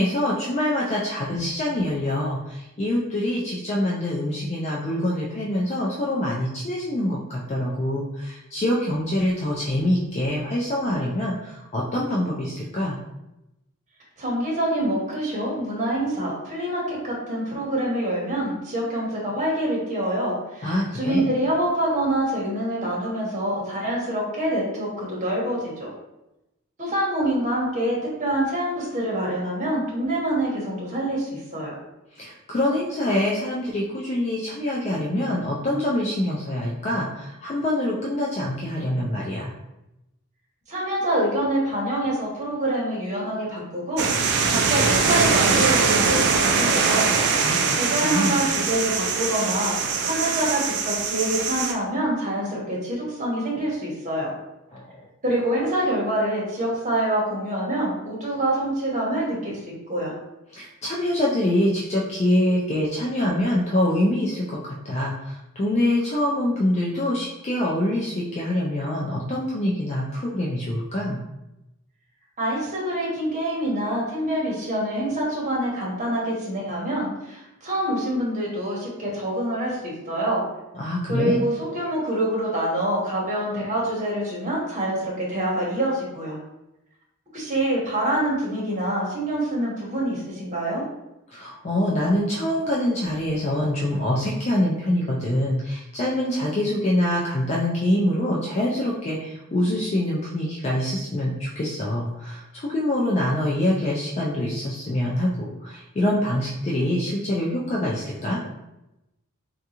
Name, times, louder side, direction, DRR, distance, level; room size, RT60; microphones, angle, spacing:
voice 1, 0.0-13.0 20.6-21.3 32.2-39.5 47.3-47.8 48.0-48.3 54.7-55.0 60.5-71.2 80.8-81.4 91.3-105.3 105.6-108.4, left 1 dB, 30° left, -4 dB, 0.4 m, -25 dB
voice 2, 14.2-25.9 26.8-31.7 40.7-44.1 44.5-47.1 47.8-54.3 55.2-59.5 59.9-60.1 72.4-80.4 81.1-86.4 87.3-90.8, right 1 dB, 35° right, -4 dB, 1.0 m, -26 dB
sound 1, 44.0-51.7, right 5 dB, 50° right, 0.3 m, -22 dB
3.7 x 2.3 x 2.8 m, 0.92 s
head